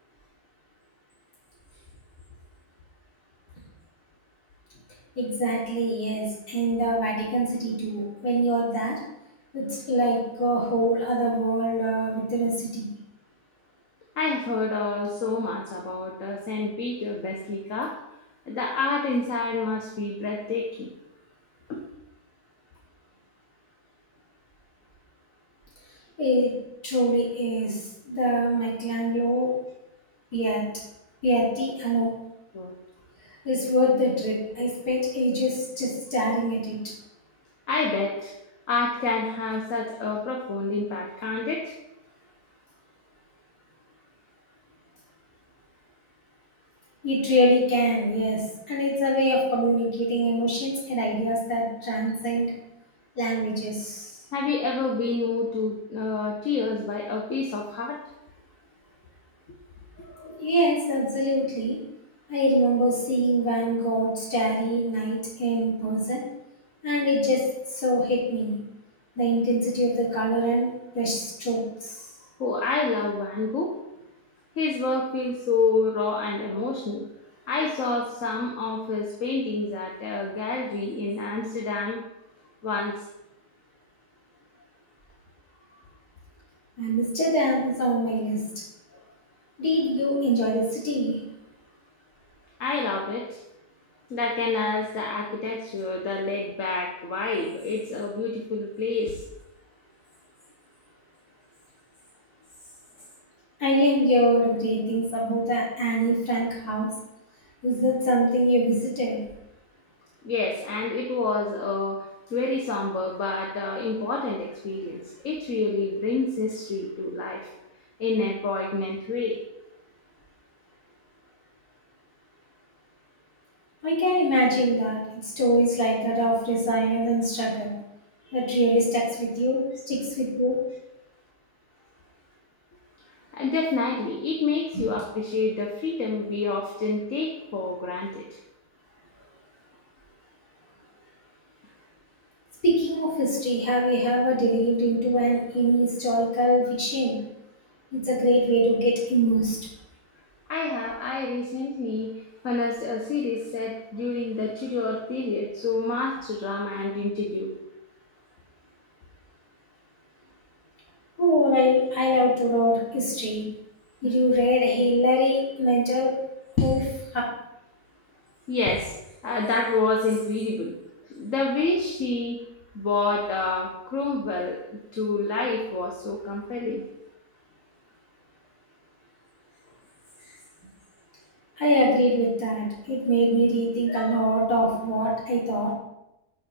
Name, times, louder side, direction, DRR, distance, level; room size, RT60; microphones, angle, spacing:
voice 1, 5.2-8.9 9.5-12.9 26.2-26.5 26.8-27.8 28.1-29.5 30.3-30.6 31.2-32.1 33.4-36.8 47.0-48.4 48.7-52.5 53.2-54.1 60.2-61.8 62.3-66.2 66.8-67.4 67.7-68.6 69.2-70.7 70.9-71.9 86.8-88.4 89.6-91.2 103.6-106.9 107.6-109.2 123.8-125.0 125.4-127.7 128.3-130.6 142.6-147.2 147.9-149.6 161.2-163.4 164.0-166.2 166.6-166.8 181.6-185.7, equal, 80° left, -5 dB, 4.3 m, -23 dB
voice 2, 14.2-17.9 18.5-20.9 21.7-21.8 32.5-32.8 37.7-38.3 38.7-41.7 54.3-58.0 60.0-60.4 72.4-73.8 74.6-77.1 77.5-82.0 82.6-83.0 88.9-89.0 92.6-93.4 94.1-99.2 110.2-117.5 118.0-119.4 128.2-128.6 133.3-138.2 150.5-152.1 152.4-157.5 166.6-166.7 168.5-168.9 169.2-170.7 171.0-172.4 172.7-174.6 174.9-176.8 180.2-180.3 183.9-184.2, left 3 dB, 55° left, 1 dB, 1.5 m, -28 dB
12.5 x 6.6 x 4.5 m, 0.88 s
omnidirectional pair, 1.6 m